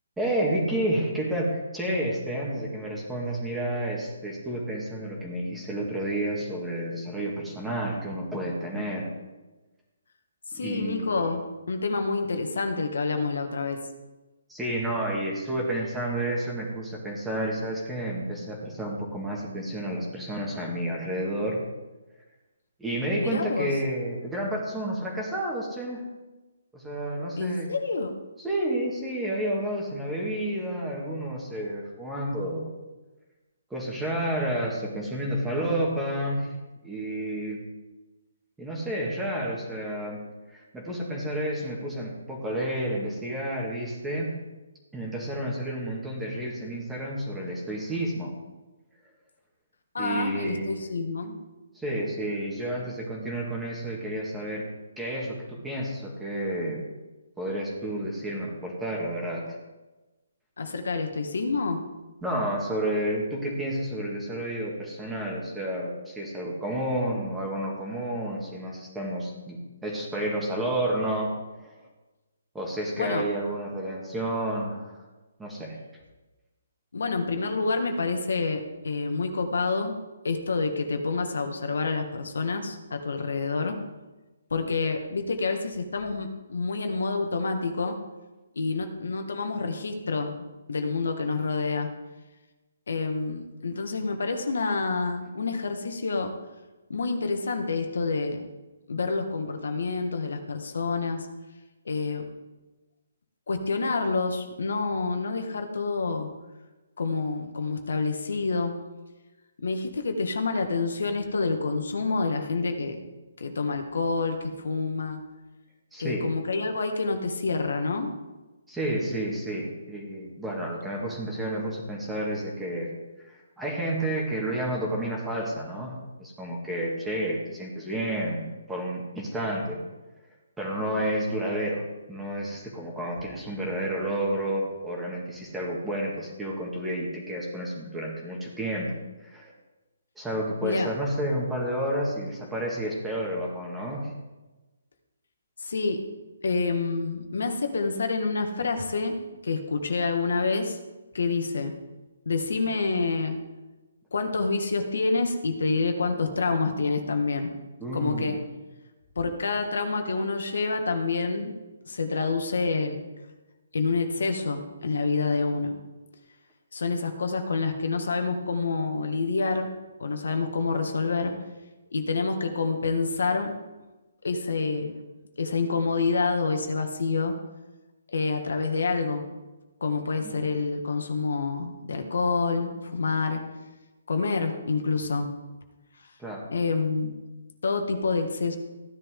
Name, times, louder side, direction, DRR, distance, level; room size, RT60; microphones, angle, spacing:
voice 1, 0.2-9.1 10.5-11.4 14.5-21.6 22.8-26.1 26.7-27.7 28.4-32.7 33.7-36.5 36.8-37.6 38.6-40.2 40.5-44.4 44.9-48.3 50.0-50.7 51.7-54.7 55.0-56.8 57.4-59.4 62.2-71.7 72.5-75.0 75.4-75.8 115.9-116.3 118.7-122.9 123.2-129.8 130.6-138.9 139.2-139.5 140.2-144.1 157.8-158.4 180.2-180.3 186.2-186.4, right 1 dB, 5° right, -2 dB, 2.1 m, -30 dB
voice 2, 10.5-13.8 23.2-23.7 27.4-28.1 49.9-51.4 60.6-61.9 72.9-73.2 76.9-80.0 80.2-83.8 84.5-88.0 88.6-91.9 92.9-96.3 96.9-98.4 98.9-101.3 101.9-102.3 103.5-106.3 107.0-108.8 109.6-113.0 113.4-115.2 116.0-118.1 140.6-140.9 145.6-146.0 146.4-149.2 149.4-150.8 151.1-151.7 152.3-153.4 154.1-157.5 157.9-158.4 159.2-161.5 161.9-163.0 163.7-165.7 166.7-169.7 170.0-171.4 171.9-173.5 174.2-174.9 175.4-177.4 178.1-179.3 179.8-183.4 184.1-185.3 186.5-187.1 187.6-188.6, left 4 dB, 75° left, 5 dB, 1.9 m, -27 dB
15.0 x 10.5 x 3.9 m, 1.1 s
hypercardioid pair, 170°, 0 cm